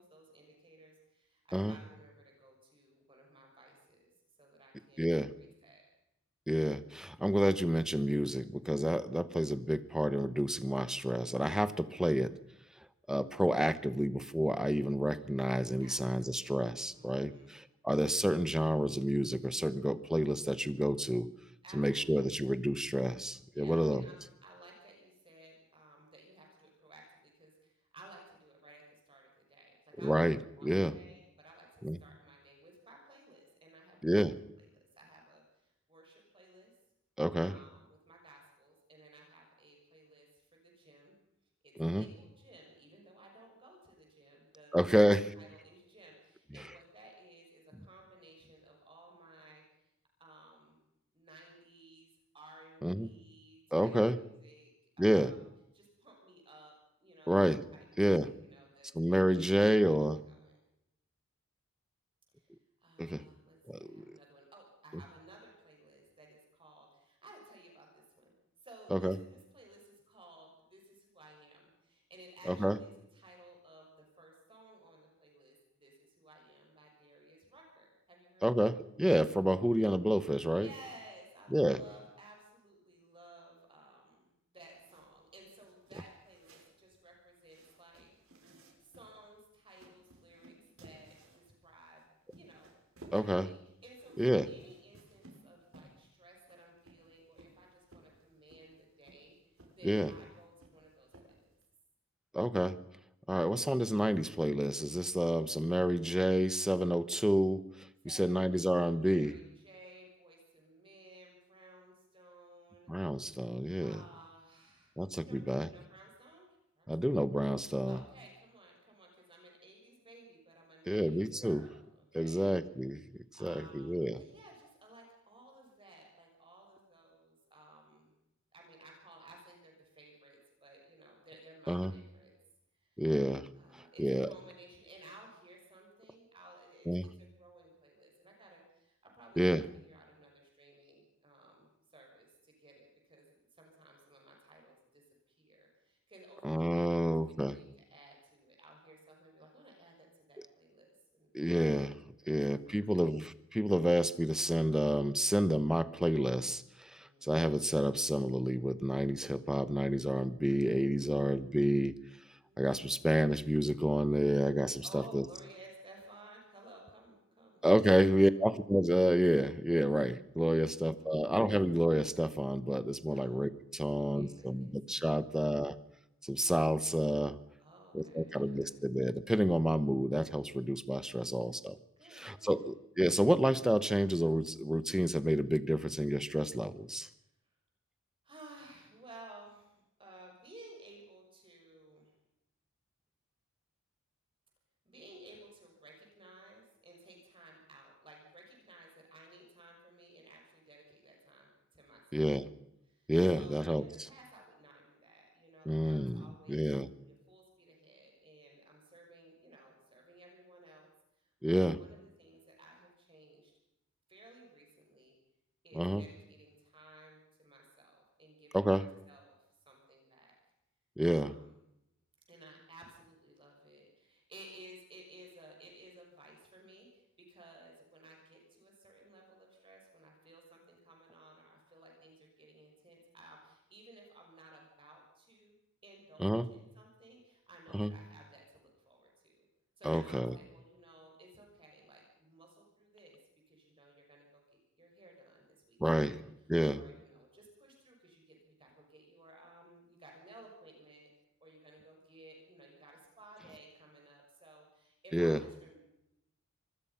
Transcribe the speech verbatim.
those indicators, I Uh-huh. gotta remember to go to one of my vices so that I can Yeah. reset. Yeah. I'm glad you mentioned music because that that plays a big part in reducing my stress, and I have to play it, uh, proactively before I even recognize any signs of stress, right? Are there certain genres of music or certain go playlists that you go to, to make sure that you Absolutely. reduce stress? Yeah, what are Yes, and I those? I like that you said, um, that you have to do it proactively 'cause I like to do it right at the start of the day. Like, I like to Right, start my yeah. day, but I like to Mm. start my day with my playlist, and I have Yeah. multiple playlists. I have a worship playlist, Okay. um, with my gospels, and then I have a playlist for the gym. It's Mhm. labeled gym, even though I don't go to the gym, the playlist Okay. title is gym, and what that is, is a combination of all my, um, nineties Mhm. R&B type Okay. music, Yeah. um, just pump me up, you know, Right. type Yeah. music, you know, that Some Mary just gets J me or going. Okay. Uh, let's see, I have another one. Oh, I have another playlist that is called I gotta tell you about this one. So this Okay. this playlist is called "This Is Who I Am," and it Okay. actually is a title of the first song on the playlist, "This Is Who I Am" by Darius Rucker. Have you heard of him? Okay. Yeah, from a Hootie and the Blowfish, right? Yes, I Yeah. love, absolutely love, um, that song, and so that playlist just represents, like, songs, titles, lyrics that describe, you know, that Okay. day, and so for Yeah. any instance of, like, stress that I'm feeling or if I just wanna command the day, then Yeah. I go to one of those playlists. Okay. Alright, what's on this nineties playlist? Is this, uh, some Mary J, seven oh two? You said nineties R&B. seven oh two, Mary J, Boyz II Men, Brownstone. Brownstone, yeah. Uh, That you took me know you back. know Brownstone? I do know Brownstone. Okay, come on, come on, 'cause I'm an eighties baby, but I'm a Yeah, me nineties too. girl, okay? Exactly, exactly, Um, yeah. but yeah, just, uh, like, all of that, like, all of those, um, I mean, I call I say they're the favorites, but, you know, they're they're my Uh-huh. favorites. Yeah. Uh, it's a Yeah. culmination and I'll hear something, I'll i it's it's Mm. a growing playlist, and I gotta I probably need to Yeah. figure out another streaming, um, service to get it because sometimes some of my titles disappear, 'cause over the years, I just Oh, okay. continue to add to it. I'll hear something and be like, "I'm gonna add that to that playlist," and Yeah, that's yeah. how People have people have asked me to send, um, send them my playlist, so I Mhm. have it set up similarly with nineties hip hop, nineties R&B, eighties R&B. I got some Spanish music on there. I got some stuff Oh, that's Gloria Estefan, hello, come come Okay, yeah, uh, yeah, yeah, right. Gloria Estefan. I don't have any Gloria Estefan, but it's more like Oh, reggaeton, some yes. bachata, some salsa. Oh, It's all kinda okay. mixed in there. Depending on my mood, that helps reduce my stress also. Good. So, yeah, so what lifestyle changes or rout routines have made a big difference in your stress levels? Well, uh, being able to being able to recognize and take time out, like, recognize that I need time for me and actually dedicate that time to myself. Yeah. Yeah, So, that like, in the helps. past, I would not do that, you know? I was Mm, always yeah. in full speed ahead, and I'm serving, you know, serving everyone else, but Yeah. one of the things that I have changed fairly recently is Uh-huh. dedicating time to myself and giving Okay. myself something back. Yeah. Um, and I absolutely love it. It is it is a it is a vice for me because when I get to a certain level of stress, when I feel something coming on or I feel like things are getting intense, I'll even if I'm not about to indulge Uh-huh. in something, I know that Uh-huh. I have that to look forward to. So then I'll Okay. say, "Well, you know, it's okay, like, muscle through this because you know you're gonna go get your hair done this Right. weekend," Yeah. or, you know, "Just push through 'cause you get you gotta go get your, um you got a nail appointment, or you're gonna go get you know, you got a spa day coming up." So if I'll Yeah. just rem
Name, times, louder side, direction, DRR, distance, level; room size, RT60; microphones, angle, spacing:
voice 1, 0.0-4.1 4.4-5.8 15.8-16.6 16.9-17.6 21.6-22.2 23.5-34.2 34.6-34.7 35.0-36.7 37.4-41.1 41.6-45.0 45.4-49.9 50.2-50.8 51.1-55.4 55.7-60.6 62.3-68.3 68.6-78.8 80.3-88.1 88.8-92.1 92.3-92.7 93.1-101.5 108.0-113.3 113.8-116.5 116.8-117.2 117.8-122.5 123.3-128.1 128.5-132.3 132.7-133.0 133.5-151.5 152.2-153.1 157.0-157.5 161.0-161.3 162.4-163.1 164.8-167.9 170.6-171.3 173.0-173.4 173.8-174.7 175.2-175.6 177.6-178.8 181.1-181.6 182.0-182.7 187.1-187.5 188.2-192.2 194.8-202.3 202.9-206.6 207.0-210.9 211.1-213.5 214.1-215.2 215.6-219.4 219.7-220.3 221.0-221.6 222.3-235.5 235.8-239.4 239.8-243.2 243.5-246.2 246.6-251.1 251.4-255.8, right 2 dB, 25° right, 1 dB, 6.4 m, -57 dB
voice 2, 5.0-5.3 6.5-12.3 13.1-21.3 21.7-24.1 30.0-30.4 30.6-30.9 31.8-32.0 34.0-34.3 37.2-37.5 41.8-42.1 44.7-45.2 52.8-53.1 53.7-54.2 55.0-55.3 57.3-57.6 58.0-58.3 58.9-60.2 63.0-63.2 63.7-64.0 68.9-69.2 72.5-72.8 78.4-80.7 81.5-81.8 93.1-93.5 94.2-94.5 99.8-100.1 102.3-102.7 103.3-107.6 108.0-109.3 112.9-114.0 115.0-115.7 116.9-118.0 120.9-121.6 122.1-123.0 123.4-124.2 131.7-131.9 133.0-133.5 134.0-134.3 136.9-137.1 139.4-139.6 146.4-147.6 151.3-152.0 152.3-161.9 162.6-165.2 167.6-175.7 176.2-177.4 177.9-181.8 182.2-187.1 202.1-202.5 203.1-203.8 205.7-206.2 206.5-206.9 211.4-211.8 215.7-216.0 218.5-218.8 221.0-221.3 236.2-236.5 237.7-237.9 239.8-240.3 245.8-246.1 246.5-246.8 255.1-255.4, equal, 5° right, 14 dB, 1.0 m, -30 dB
sound 1, 84.7-101.7, right 1 dB, 85° right, 6.3 m, -60 dB
25.0 x 20.5 x 5.8 m, 0.83 s
head